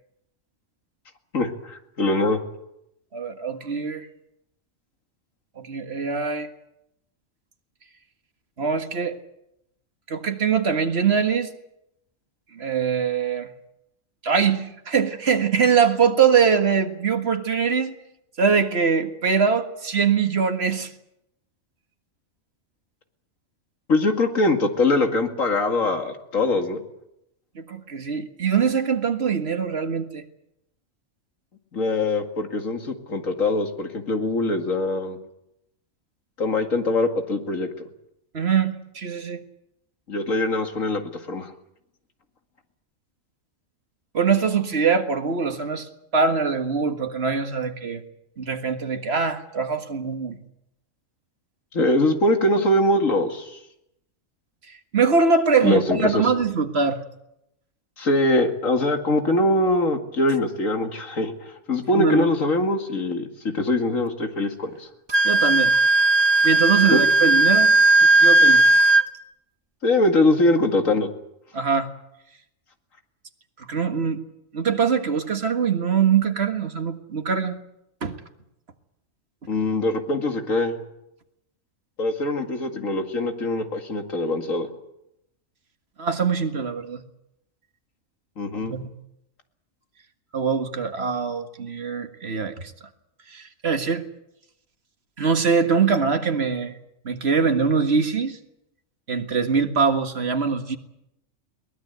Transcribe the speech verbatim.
De la nada. A ver, Outlier. Outlier A I. No, es que creo que tengo también Generalist. Eh, ay, en la foto de, de View Opportunities, sabe que paid out cien millones. Pues yo creo que en total de lo que han pagado a todos, ¿no? Yo creo que sí. ¿Y dónde sacan tanto dinero realmente? Eh, porque son subcontratados. Por ejemplo, Google les da. Toma, ahí tanta vara para todo el proyecto. Uh-huh. Sí, sí, sí. Y Outlier nada más pone en la plataforma. Bueno, está subsidiada por Google, o sea, no es partner de Google, porque no hay, o sea, de que, referente de que, ah, trabajamos con Google. Sí, se supone que no sabemos los. Mejor no preguntar, para más disfrutar. Sí, o sea, como que no quiero investigar mucho ahí. Se supone bueno. que no lo sabemos y, si te soy sincero, estoy feliz con eso. Yo también. Mientras no se les extrae el dinero, yo feliz. Sí, mientras lo sigan contratando. Ajá. Porque no, no, no te pasa que buscas algo y no nunca carga, o sea, no, no carga. Mm, de repente se cae. Para ser una empresa de tecnología no tiene una página tan avanzada. Ah, está muy simple, la verdad. Uh-huh. Voy a buscar Outlier A I, aquí está. Es decir, no sé, tengo un camarada que me, me quiere vender unos Yeezys en tres mil pavos, se llaman los Yeezys.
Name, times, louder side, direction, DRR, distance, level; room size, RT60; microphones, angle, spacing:
voice 1, 1.3-2.4 23.9-26.8 31.7-35.2 36.4-37.7 40.1-41.0 41.3-41.5 51.7-53.6 55.6-56.2 58.0-64.9 66.9-67.0 69.8-71.1 79.5-80.8 82.0-84.7 88.4-88.7, left 2 dB, 80° left, 5 dB, 2.6 m, -22 dB
voice 2, 3.1-4.1 5.6-6.5 8.6-9.2 10.1-11.5 12.5-13.5 14.2-18.0 18.4-20.9 27.6-30.2 38.3-39.4 44.1-48.0 48.4-50.4 54.7-57.0 61.9-62.2 65.2-65.8 66.4-67.7 68.0-68.7 71.5-71.9 73.6-74.2 74.5-77.6 78.0-78.1 86.0-87.0 88.5-88.9 90.3-92.7 93.3-94.0 95.2-96.8 97.0-98.4 99.1-100.8, right 6 dB, 50° right, 6 dB, 1.9 m, -23 dB
Wind instrument woodwind instrument, 65.1-69.0, right 2 dB, 25° right, 0.7 m, -16 dB
22.5 x 19.5 x 8.2 m, 0.83 s
omnidirectional pair, 1.4 m